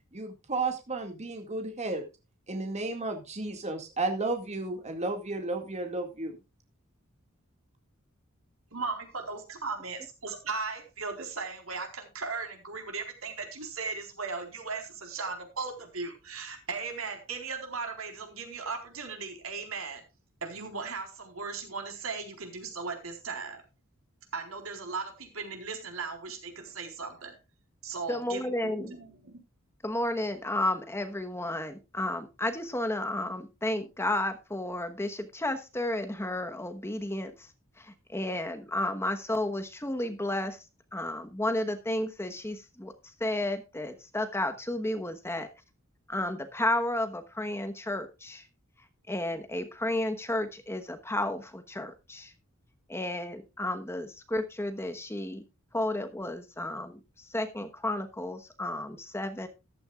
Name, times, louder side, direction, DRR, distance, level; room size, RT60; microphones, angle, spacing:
voice 1, 0.1-2.1 2.5-6.4, right 3 dB, 35° right, 5 dB, 2.0 m, -33 dB
voice 2, 8.7-20.0 20.4-23.6 24.3-27.4 27.8-29.4, right 4 dB, 80° right, 4 dB, 4.0 m, -37 dB
voice 3, 28.1-28.9 29.8-37.5 37.8-40.6 40.9-42.9 43.2-45.5 46.1-48.5 49.1-52.3 52.9-55.4 55.7-59.5, left 1 dB, 10° left, 7 dB, 1.1 m, -32 dB
14.0 x 12.5 x 2.4 m, 0.28 s
head